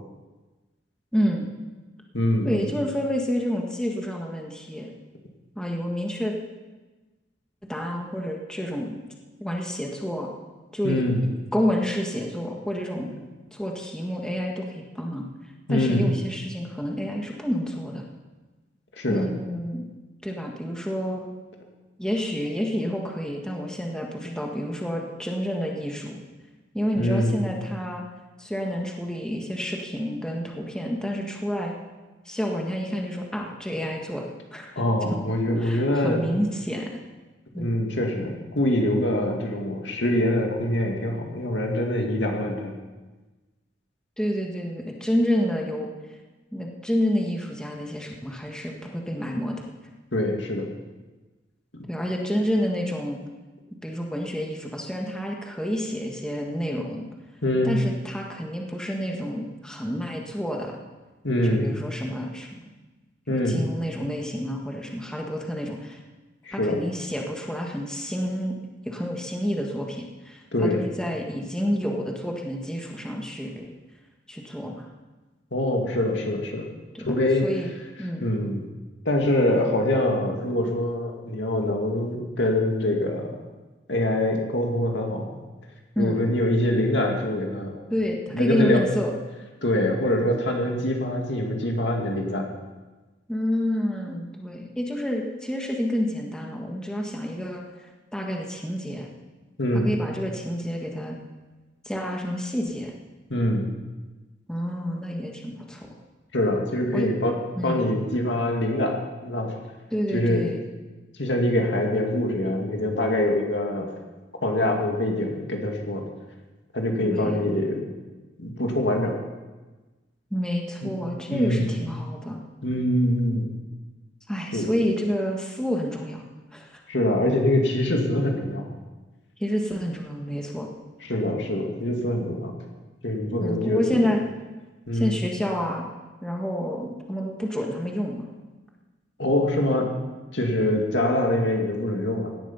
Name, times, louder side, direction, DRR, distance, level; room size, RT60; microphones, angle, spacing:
voice 1, 1.1-1.5 2.4-4.9 5.6-6.3 7.7-9.0 9.4-10.3 10.7-11.0 11.5-13.1 13.5-15.3 15.7-18.1 19.1-19.9 20.2-21.3 22.0-26.2 26.7-28.0 28.4-31.7 32.3-34.3 34.5-34.8 35.6-36.9 37.5-37.8 44.2-45.9 46.5-49.6 51.9-53.2 53.8-57.1 57.6-60.8 61.5-62.6 63.3-66.0 66.5-68.6 68.9-73.7 74.3-74.9 76.9-77.2 77.4-77.7 78.0-78.3 86.0-86.2 87.9-89.1 93.3-97.6 98.1-99.1 99.7-101.2 101.9-102.9 104.5-105.9 106.9-107.1 107.6-108.0 109.9-110.6 117.0-117.4 120.3-122.4 124.3-126.2 126.5-126.7 129.4-130.7 133.4-134.2 134.9-135.9 136.2-138.3, equal, 5° left, 0 dB, 1.6 m, -29 dB
voice 2, 2.1-2.7 10.8-11.2 15.7-16.1 19.0-19.3 27.0-27.3 34.8-36.3 37.6-42.8 50.1-50.7 57.4-57.7 61.2-61.7 63.3-63.6 66.5-66.8 70.5-70.8 75.5-76.7 77.0-77.4 78.2-78.7 79.0-83.4 83.9-85.3 86.0-87.8 88.3-88.8 89.6-92.5 99.6-99.9 103.3-103.7 106.3-107.4 107.6-109.5 110.1-110.5 111.2-113.9 114.4-116.1 116.7-117.9 118.4-119.2 120.8-120.9 121.3-121.7 122.6-123.5 124.5-124.7 126.9-128.7 131.0-132.5 133.0-134.0 134.9-135.2 139.2-139.9 140.3-142.3, left 1 dB, 70° left, 1 dB, 2.4 m, -24 dB
17.5 x 11.5 x 5.6 m, 1.2 s
head